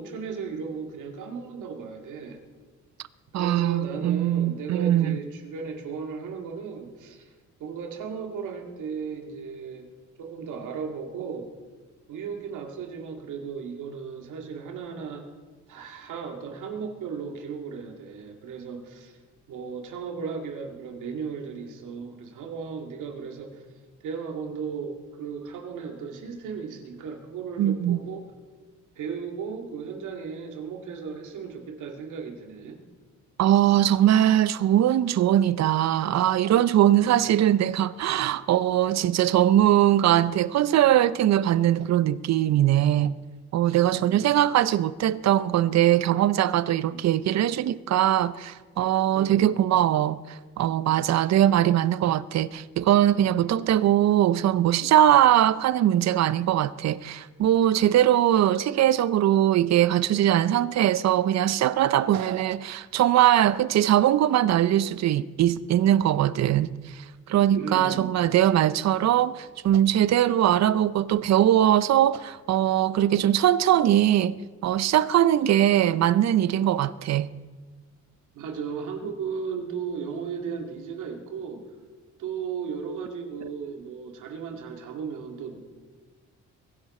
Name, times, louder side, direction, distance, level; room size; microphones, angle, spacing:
voice 1, 0.0-2.4 3.4-7.3 7.6-9.9 10.2-11.5 12.1-15.3 15.7-19.2 19.5-23.6 24.0-28.3 29.0-32.8 37.0-37.3 43.8-44.3 46.9-47.0 49.1-49.5 67.5-68.1 78.3-81.6 82.2-85.6, right 6 dB, 80° right, 2.3 m, -35 dB
voice 2, 3.3-5.1 27.6-28.0 33.4-43.1 43.5-74.4 74.6-77.3, right 12 dB, 60° right, 0.6 m, -21 dB
22.5 x 10.5 x 4.3 m
cardioid pair, 90°, 30 cm